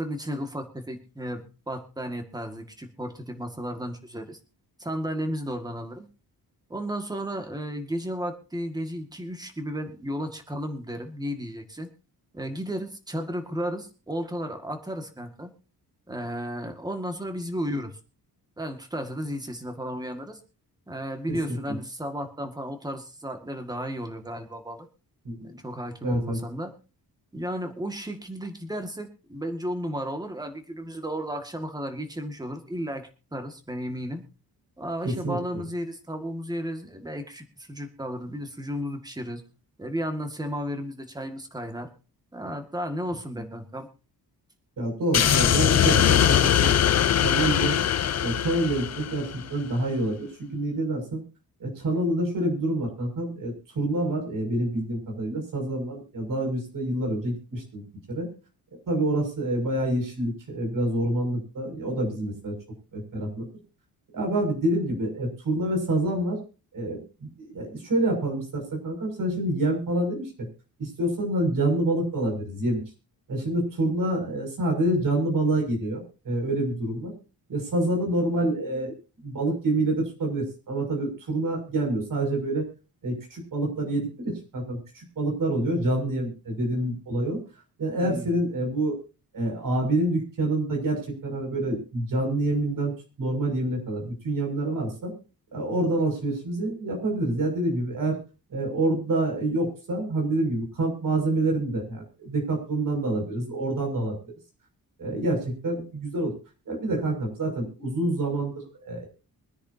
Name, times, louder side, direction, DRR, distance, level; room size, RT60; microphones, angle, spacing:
voice 1, 0.0-4.4 4.8-6.1 6.7-11.9 12.3-15.5 16.1-17.9 18.6-20.4 20.9-24.9 25.4-26.7 27.3-34.2 34.8-39.4 39.8-41.9 42.3-43.9 88.0-88.4, equal, 10° right, 6 dB, 1.9 m, -33 dB
voice 2, 25.3-25.6 26.0-26.4 35.0-35.6 43.3-43.4 44.8-47.8 48.2-51.2 51.6-58.3 58.9-62.5 62.9-63.4 64.1-66.4 66.7-70.5 70.8-72.8 73.3-77.1 77.5-78.9 79.2-82.6 83.0-87.4 87.8-89.0 89.3-95.1 95.5-98.2 98.5-104.2 105.0-106.3 106.7-109.1, right 1 dB, 55° right, 1 dB, 6.7 m, -27 dB
sound 1, 45.1-49.5, left 10 dB, 45° left, 0.6 m, -21 dB
24.0 x 10.0 x 2.8 m, 0.33 s
wide cardioid pair, 165°, 38 cm